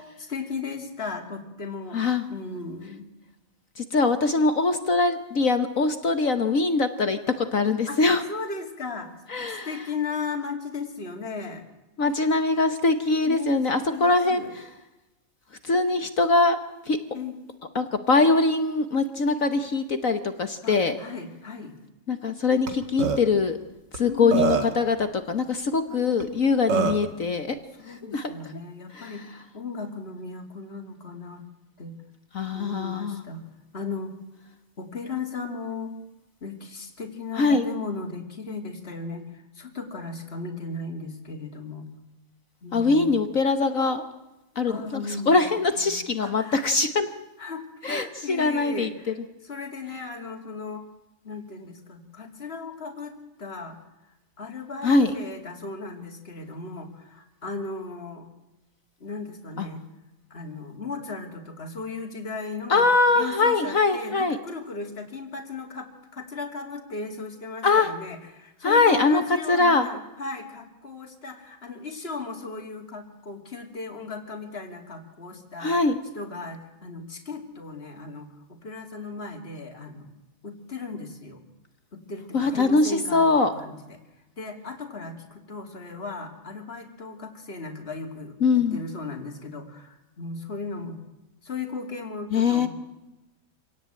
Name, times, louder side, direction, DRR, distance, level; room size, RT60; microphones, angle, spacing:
voice 1, 0.3-2.0 2.3-3.1 7.9-8.0 8.3-9.1 9.5-11.6 13.2-14.5 17.1-17.3 20.6-21.8 24.0-24.9 25.9-26.3 27.8-31.5 31.8-31.9 32.5-33.4 33.7-34.1 34.8-36.0 36.4-41.9 42.6-43.2 44.7-46.7 47.4-50.8 51.2-53.8 54.4-58.3 59.0-59.8 60.3-62.8 63.1-78.3 78.6-80.1 80.4-81.4 81.9-84.0 84.4-88.4 88.7-91.0 91.4-92.7, left 4 dB, 30° left, 4 dB, 2.9 m, -36 dB
voice 2, 1.9-2.2 3.8-8.2 9.3-9.7 12.0-14.7 15.6-16.6 16.9-17.0 17.7-21.0 22.1-23.6 23.9-27.5 27.9-28.3 28.9-29.2 32.3-33.2 37.4-37.7 42.7-44.0 44.6-47.1 47.8-48.9 54.8-55.1 59.6-59.7 62.7-64.4 67.6-67.9 68.6-69.2 69.5-69.9 75.6-76.0 82.3-83.5 88.4-88.8 92.3-92.7, left 3 dB, 45° left, 9 dB, 1.4 m, -22 dB
Burping eructation, 22.7-22.8 23.0-23.2 23.9-24.0 24.3-24.8 26.2-26.3 26.7-27.1, right 5 dB, 60° right, 2.4 m, -23 dB
26.0 x 18.0 x 8.9 m, 1.0 s
omnidirectional pair, 2.2 m